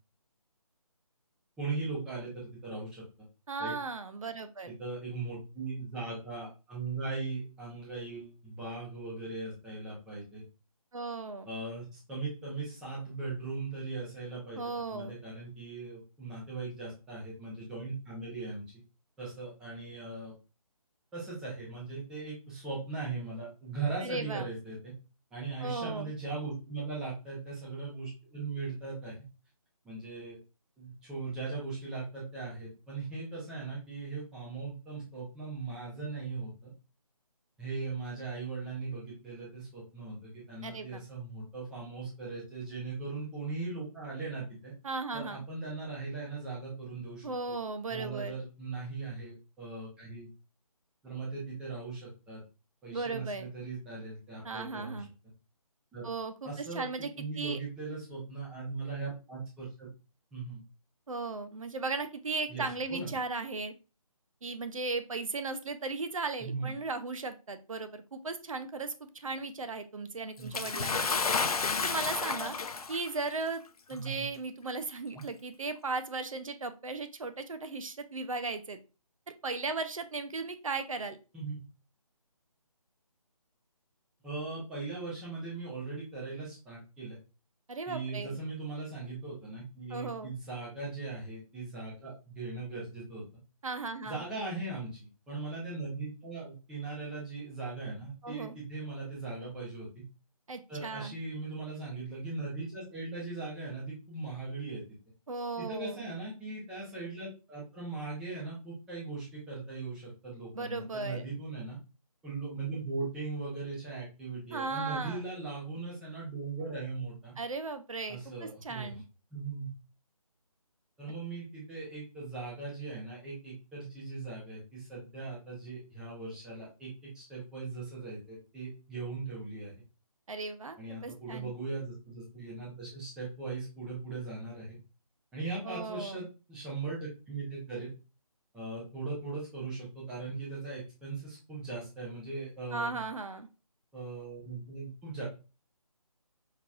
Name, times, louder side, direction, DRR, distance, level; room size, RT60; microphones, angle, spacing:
voice 1, 1.6-3.0 3.6-3.7 4.8-10.4 11.4-14.6 14.9-18.6 19.2-20.3 21.1-24.9 25.3-29.2 29.8-30.4 30.8-36.7 37.6-44.7 45.1-47.6 47.9-50.3 51.0-52.4 52.8-55.0 55.9-56.1 56.4-59.9 60.3-60.6 62.5-63.1 66.4-66.7 70.4-70.7 73.9-74.3 75.1-75.2 81.3-81.6 84.2-87.2 87.9-93.2 94.1-100.0 100.7-104.8 105.6-111.8 112.2-117.3 118.1-118.9 119.3-119.7 121.0-129.7 130.8-134.8 135.3-137.9 138.5-143.0 143.9-145.2, right 3 dB, 5° right, -6 dB, 0.7 m, -39 dB
voice 2, 3.5-4.7 10.9-11.5 14.5-15.1 24.0-24.5 25.6-26.1 40.6-41.0 44.8-45.4 47.2-48.3 52.9-53.5 54.4-55.1 56.0-57.1 57.4-57.6 61.1-63.7 64.4-71.2 71.8-72.6 72.9-73.6 73.9-78.8 79.3-81.2 87.7-88.4 89.9-90.3 93.6-94.2 98.2-98.6 100.5-101.2 105.3-106.0 110.6-111.3 114.5-115.2 117.4-119.0 130.3-131.5 135.6-136.2 142.7-143.5, right 3 dB, 60° right, 10 dB, 0.7 m, -36 dB
Bathtub (filling or washing) / Splash splatter, 70.5-73.1 74.1-74.2 75.2-75.3, left 4 dB, 75° left, 0.6 m, -31 dB
5.7 x 3.0 x 2.4 m, 0.31 s
figure-of-eight pair, 160°, 19 cm